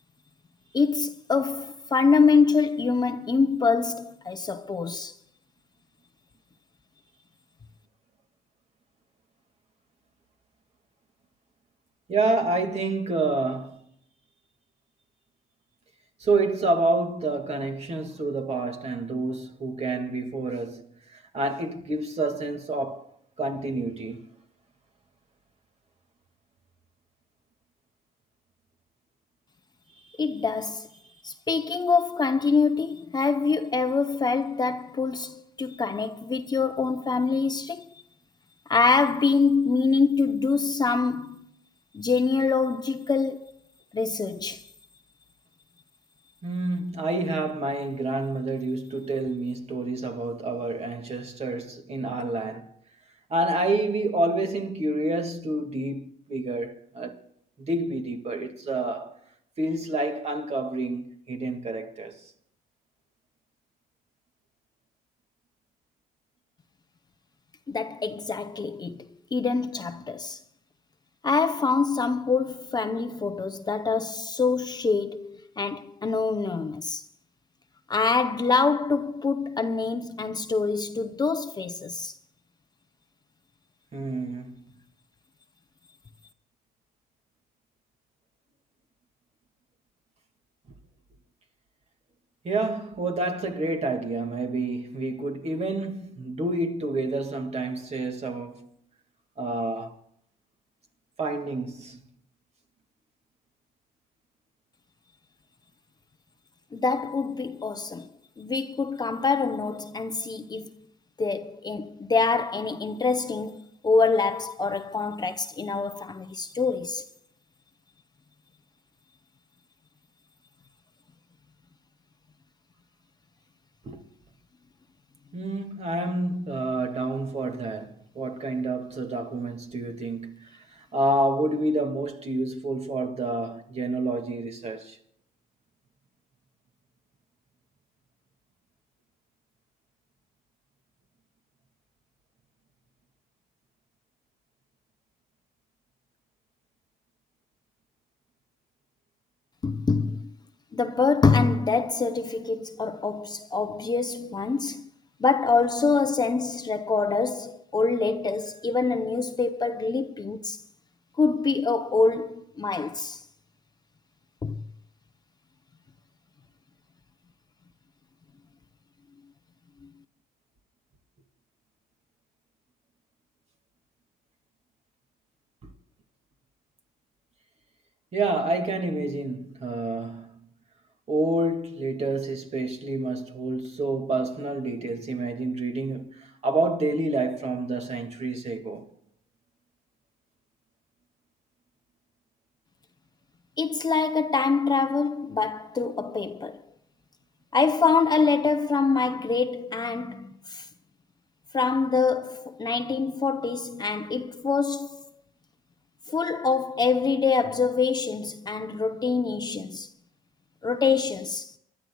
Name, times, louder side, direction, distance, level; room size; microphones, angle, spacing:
voice 1, 0.7-5.1 30.2-30.9 31.2-37.9 38.7-41.5 41.9-43.5 43.9-44.6 67.7-70.4 71.2-77.0 77.9-82.1 106.7-108.1 108.4-110.7 111.2-117.1 149.6-150.3 150.7-154.9 155.2-160.6 161.2-163.2 164.4-164.6 193.6-196.6 197.5-200.7 201.5-205.0 206.1-209.9 210.6-211.5, left 4 dB, 25° left, 0.8 m, -25 dB
voice 2, 12.1-13.8 16.2-23.0 23.4-24.2 30.2-30.3 44.4-44.5 46.4-52.7 53.3-57.2 57.6-59.1 59.6-62.2 83.9-84.6 92.4-98.7 99.4-99.9 101.2-102.0 123.8-124.0 125.3-135.0 158.5-158.6 178.1-180.3 181.1-188.8, right 2 dB, 40° right, 2.0 m, -28 dB
28.5 x 12.5 x 2.3 m
cardioid pair, 110°, 17 cm